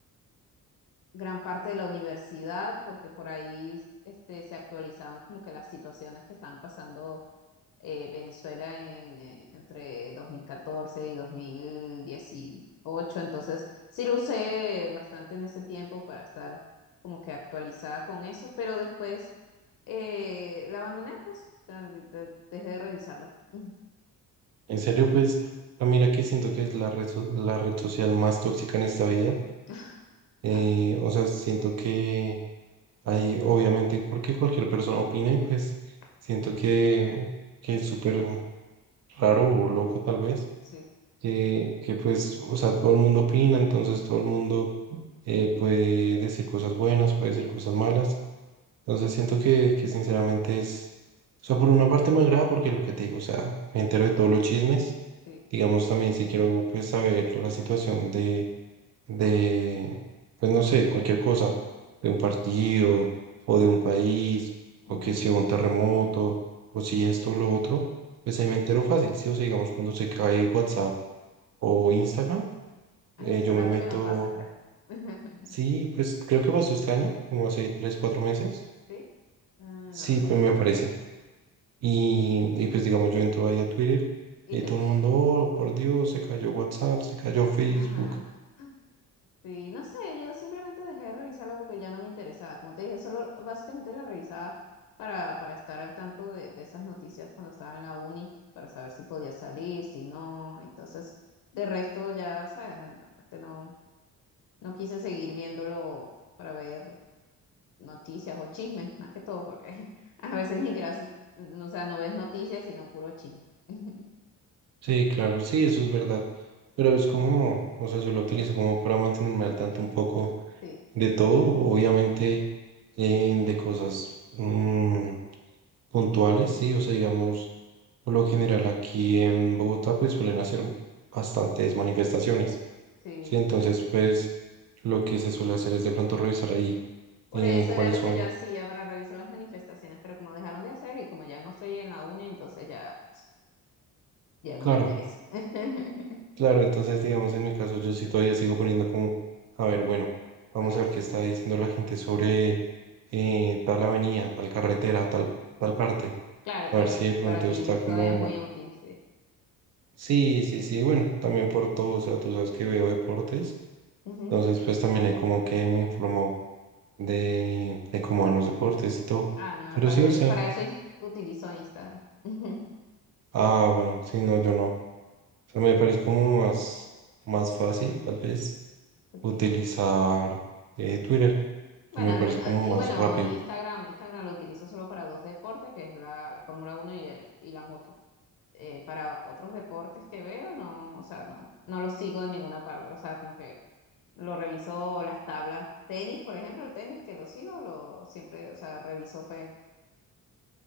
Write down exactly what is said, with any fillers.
gran parte de la universidad, porque por ahí este, se actualizaban como que las situaciones que estaban pasando eh, Venezuela en, en, entre dos mil catorce y dos mil dieciocho, entonces sí lo usé bastante en ese tiempo para estar como que actualizada con eso, pero después eh, la abandoné, pues, o sea, de- dejé de revisarla. En serio, pues, a mira que siento que es la red, so- la red social más tóxica en esta vida. Eh, o sea, siento que hay, obviamente, porque cualquier persona opina y pues siento que, que es súper raro o loco tal vez, Sí, que, que pues, o sea, todo el mundo opina, entonces todo el mundo eh, puede decir cosas buenas, puede decir cosas malas. Entonces siento que, que sinceramente es, o sea, por una parte me agrada porque lo que te digo, o sea, me entero de todos los chismes, sí, digamos también si quiero pues saber la situación de, de, pues no sé, cualquier cosa, de un partido o de un país, o que si hubo un terremoto, o si esto o lo otro, pues ahí me entero fácil, sí, o sea, digamos cuando se cae WhatsApp o Instagram, ay, eh, yo hace me rato que no pasa. meto, sí, pues creo que pasó este año, como hace tres cuatro meses, ¿Sí? Ah, no sí, pues me recuerdo. parece. Y, y pues digamos, yo entro ahí a Twitter y Y todo el mundo, oh, por Dios, se cayó WhatsApp, se cayó Facebook. sí, no sé, yo simplemente dejé de revisarla porque ya no me interesaba. Como te dije, solo básicamente la revisaba para, para estar al tanto de, de esas noticias cuando estaba en la uni, para saber si podía salir, si no. Entonces, de resto ya, ¿sabes? Realmente no, no quise seguir viéndolo para ver noticias o chismes, más que todo, porque a veces ni casi, o sea, no ves noticias, sino puro chisme. Sí, claro, sí, eso es verdad. Pero es como, o sea, yo lo utilizo como para mantenerme al tanto un poco Sí, de todo, obviamente eh, de cosas mm, puntuales, sí, o sea, digamos, por lo general aquí en Bogotá pues suelen hacer bastantes manifestaciones, sí, sí, entonces pues lo que se suele hacer es de pronto revisar ahí por eso eh, era cuáles lo que yo son. hacía para revisar las manifestaciones, pero como dejaron de hacer y como ya no estoy en la uni, entonces ya, ya no me Claro, interesa. claro, entonces digamos en mi caso yo sí todavía sigo poniendo como, a ver, bueno, vamos a ver qué está diciendo la gente sobre eh, tal avenida, tal carretera, tal, tal parte, Claro, a ver si claro, de para pronto está ti todavía es muy como, útil, sí. sí, sí, sí, bueno, también por todo, o sea, tú sabes que veo deportes, Ujú. entonces pues también hay como que me informó de, de cómo van los deportes y todo, Ah, no, pero sí, para o eso, sea, para eso utilizo Instagram. ah, bueno, sí, no, yo no, o sea, me parece como más, más fácil, tal vez Ok. utilizar eh, Twitter, que Bueno, me a mí, parece a- como y más bueno, rápido. Instagram, Instagram lo utilizo solo para dos deportes, que es la, la Fórmula uno y, el- y la moto. Eh, para otros deportes que veo, no, o sea, no, no los sigo en ninguna parte, o sea, como que lo reviso las tablas. Tenis, por ejemplo, el tenis que lo sigo, lo siempre, o sea, reviso pues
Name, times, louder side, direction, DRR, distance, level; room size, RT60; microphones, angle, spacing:
voice 1, 1.1-3.8 4.1-7.2 7.8-13.6 13.9-16.6 17.0-19.3 19.9-21.4 21.7-23.7 29.7-30.0 30.5-30.6 40.7-40.9 55.3-55.4 64.9-65.3 73.2-74.5 74.9-75.5 78.9-79.1 79.6-80.4 84.5-85.0 87.4-88.3 88.6-88.8 89.4-94.5 95.0-98.3 98.6-101.1 101.5-103.0 103.3-103.7 104.6-106.1 106.4-107.0 107.8-109.9 110.2-111.1 111.4-113.4 113.7-114.0 120.6-120.8 133.0-133.8 137.3-143.2 144.4-145.0 145.3-146.1 150.6-150.8 156.4-157.0 157.3-159.0 164.0-164.4 169.4-170.7 171.0-172.7 179.1-179.2 181.9-187.8 188.5-193.5 194.2-199.5, left 4 dB, 70° left, 1 dB, 0.6 m, -37 dB
voice 2, 24.7-25.3 25.8-29.4 30.4-32.4 33.1-35.7 36.3-37.3 37.6-38.4 39.2-40.4 41.2-48.1 48.9-50.8 51.4-54.9 55.5-58.4 59.1-60.0 60.4-61.5 62.0-63.1 63.5-64.5 64.9-66.3 66.7-67.8 68.3-70.9 71.6-72.4 73.2-74.3 75.5-78.6 79.9-80.9 81.8-84.0 84.5-88.1 114.8-116.2 116.8-120.3 120.9-122.4 123.0-125.2 125.9-127.5 128.1-130.7 131.1-132.6 133.3-134.3 134.8-136.8 137.3-138.2 144.6-144.9 146.4-149.1 149.6-150.1 150.5-152.6 153.1-155.3 155.6-156.1 156.7-158.3 160.0-163.5 164.3-166.3 167.0-169.3 169.8-170.4 173.3-174.7 175.5-176.8 177.3-178.5 179.2-180.4 180.8-181.4 182.0-183.3, right 6 dB, 50° right, 3 dB, 0.6 m, -25 dB
6.4 x 2.5 x 3.2 m, 1.2 s
cardioid pair, 175°, 34 cm